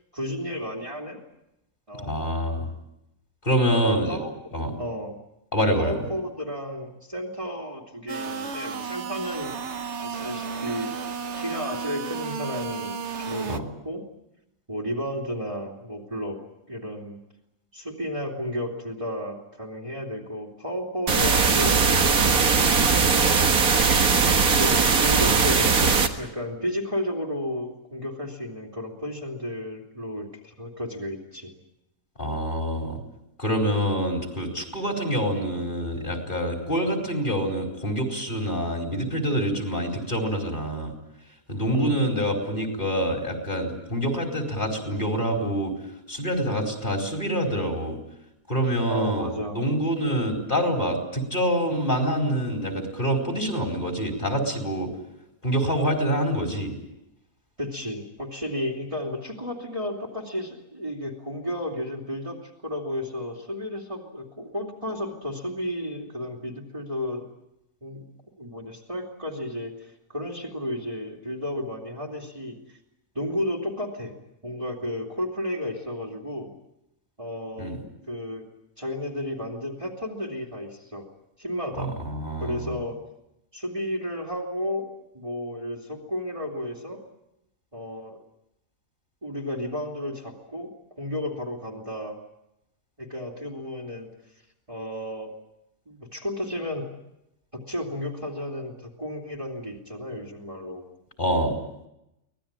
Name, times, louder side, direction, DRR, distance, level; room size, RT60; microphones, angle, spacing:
voice 1, 0.1-1.2 1.9-2.2 3.7-4.3 4.8-5.2 5.8-10.9 11.3-14.0 14.7-16.4 16.7-17.2 17.7-22.2 23.0-23.7 24.5-31.5 41.7-42.0 48.9-49.6 57.6-67.2 67.8-68.0 68.4-72.8 73.1-74.1 74.4-76.5 77.2-77.8 78.1-78.4 78.8-81.1 81.4-81.9 82.4-83.0 83.5-84.9 85.1-87.0 87.7-88.2 89.2-90.7 91.0-92.2 93.0-94.1 94.7-95.3 95.9-96.9 97.5-100.8, left 1 dB, 20° right, 0 dB, 3.0 m, -33 dB
voice 2, 2.1-2.7 3.4-4.2 4.5-4.7 5.5-6.0 13.5-13.6 32.2-33.0 33.4-40.9 41.5-45.7 46.1-48.0 48.5-49.3 49.5-54.9 55.4-56.7 77.6-77.8 81.8-82.8 101.2-101.6, equal, 35° left, 4 dB, 4.7 m, -26 dB
sound 1, 8.1-13.6, right 5 dB, 55° right, 1.3 m, -33 dB
sound 2, 21.1-26.1, right 5 dB, 85° right, 2.1 m, -20 dB
24.5 x 19.0 x 8.9 m, 0.88 s
omnidirectional pair, 1.5 m